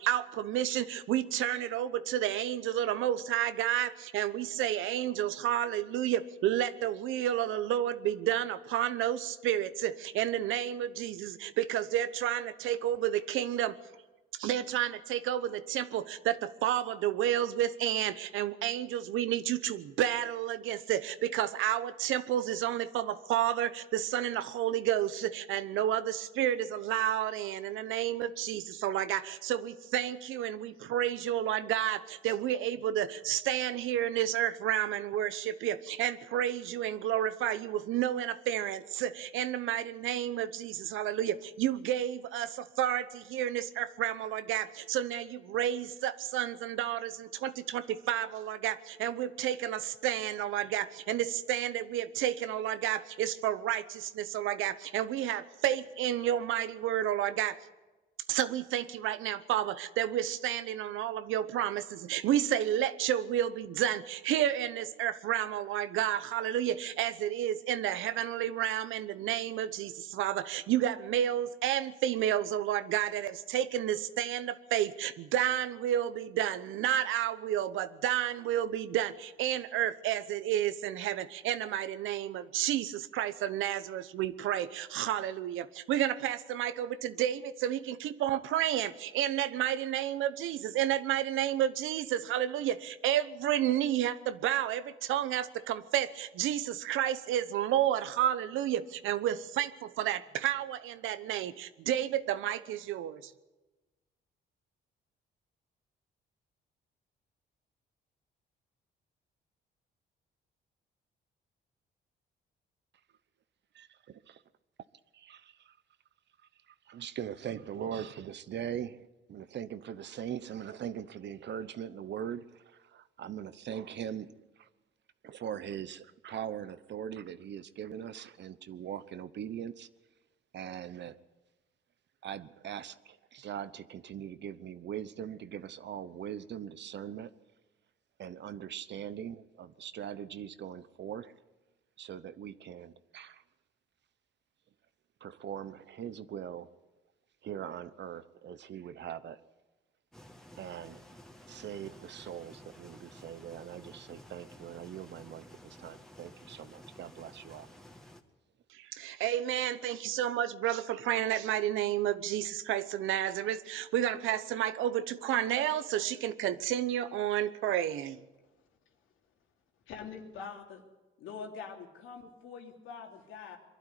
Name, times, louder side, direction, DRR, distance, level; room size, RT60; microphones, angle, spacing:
voice 1, 0.0-13.8 14.3-57.6 58.3-103.3 159.0-168.2, right 11 dB, 90° right, 15 dB, 1.0 m, -31 dB
voice 2, 113.7-114.4 115.1-115.8 116.7-124.7 125.2-129.9 130.5-131.2 132.2-137.3 138.2-141.3 142.0-143.4 145.2-146.7 147.4-149.4 150.6-151.1 151.5-157.7, right 9 dB, 60° right, 16 dB, 1.0 m, -41 dB
sound 1, 150.1-158.2, equal, ahead, 2.0 m, -53 dB
voice 3, 169.9-170.8 171.2-173.6, left 6 dB, 90° left, 3 dB, 3.0 m, -44 dB
22.5 x 12.0 x 9.9 m, 1.1 s
cardioid pair, 90°, 20 cm